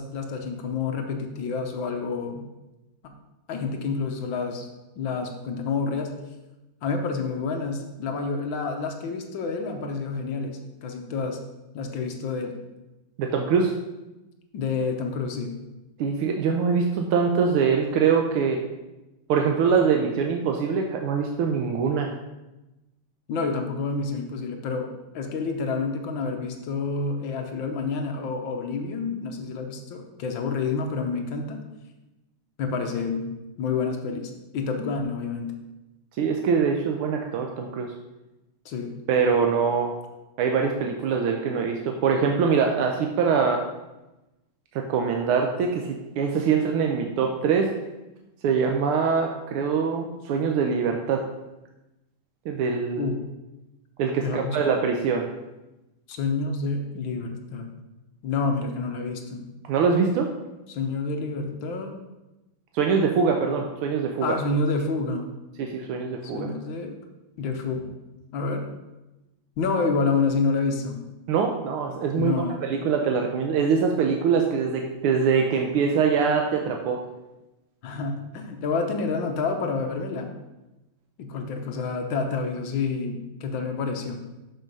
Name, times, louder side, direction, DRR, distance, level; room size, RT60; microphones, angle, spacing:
voice 1, 0.0-2.4 3.0-3.1 3.5-4.7 5.0-6.1 6.8-11.4 11.7-12.5 14.5-15.5 23.3-31.6 32.6-33.3 33.6-35.5 38.6-39.0 53.0-53.2 54.2-54.6 56.1-57.7 58.2-59.5 60.7-61.9 64.2-65.3 66.2-67.0 67.4-67.9 68.3-68.7 69.6-71.0 72.2-72.7 77.8-80.3 81.2-84.2, left 4 dB, 65° left, 4 dB, 1.5 m, -28 dB
voice 2, 13.2-13.7 16.0-18.6 19.3-22.1 36.2-37.9 39.1-40.0 40.4-43.6 44.7-47.7 48.4-51.2 52.4-53.1 54.0-55.3 59.7-60.3 62.7-64.3 65.6-66.5 71.3-72.3 72.6-77.0, right 6 dB, 80° right, 3 dB, 1.6 m, -23 dB
6.5 x 6.2 x 5.3 m, 1.0 s
omnidirectional pair, 2.4 m